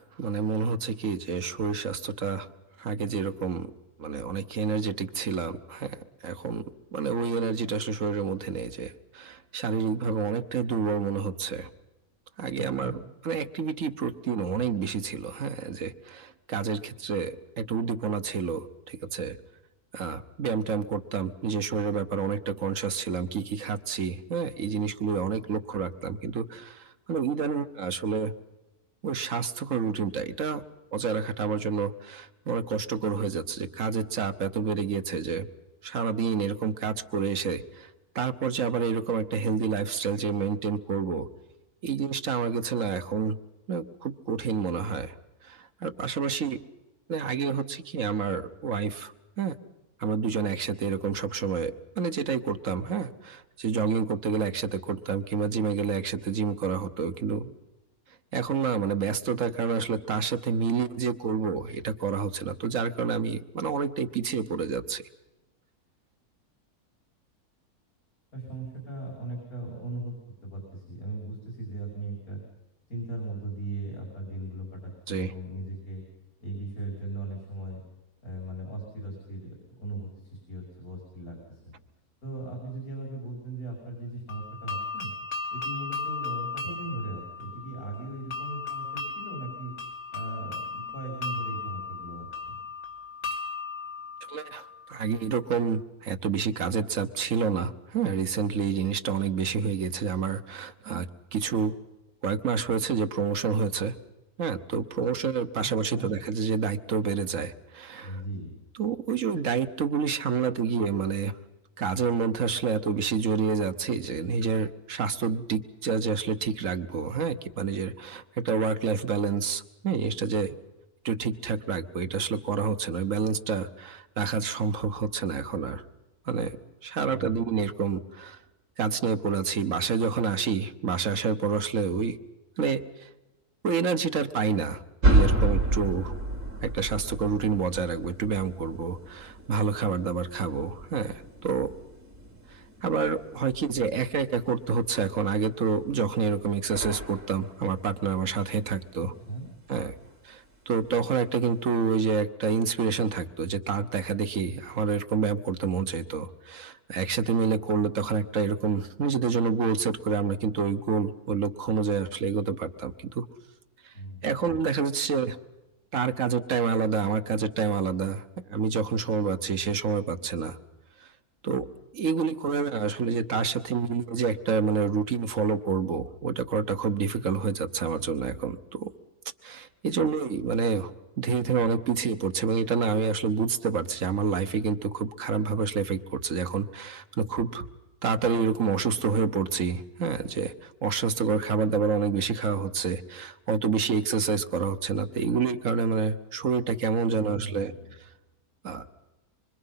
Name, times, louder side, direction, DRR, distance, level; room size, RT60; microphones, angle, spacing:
voice 1, 0.0-2.5 2.8-3.7 4.0-6.6 6.9-11.7 12.4-13.0 13.2-19.4 19.9-28.3 29.0-30.6 30.9-35.5 35.8-37.9 38.1-41.3 41.8-43.4 43.7-45.1 45.4-46.6 47.1-49.6 50.0-57.5 58.3-65.0 75.1-75.3 94.3-101.7 102.2-104.0 104.4-108.2 108.8-111.4 111.8-120.6 121.0-125.8 126.3-126.6 126.8-128.4 128.8-132.2 132.6-133.1 133.6-136.1 136.6-141.7 142.5-149.1 149.7-149.9 150.2-163.3 163.8-163.9 164.2-165.4 165.9-170.6 171.0-171.1 171.4-171.7 171.9-178.9 179.4-187.7 188.0-197.7 198.6-198.9, right 6 dB, 60° right, 10 dB, 1.4 m, -28 dB
voice 2, 12.6-13.0 68.3-70.1 70.4-72.4 72.9-74.8 75.1-76.0 76.4-77.8 78.2-81.6 82.2-85.1 85.5-89.7 90.1-92.6 105.6-106.2 108.0-108.5 127.0-127.5 149.0-149.5 163.9-164.3 197.1-197.9, right 2 dB, 75° left, -1 dB, 6.0 m, -38 dB
bronze glocke, 84.3-95.1, left 4 dB, 45° left, 3.1 m, -36 dB
sound 1, 135.0-145.3 145.6-148.2 148.6-148.7 149.3-149.8 150.1-150.2 150.8-150.9, right 2 dB, 80° right, 3.5 m, -30 dB
25.0 x 25.0 x 5.7 m, 1.0 s
omnidirectional pair, 1.6 m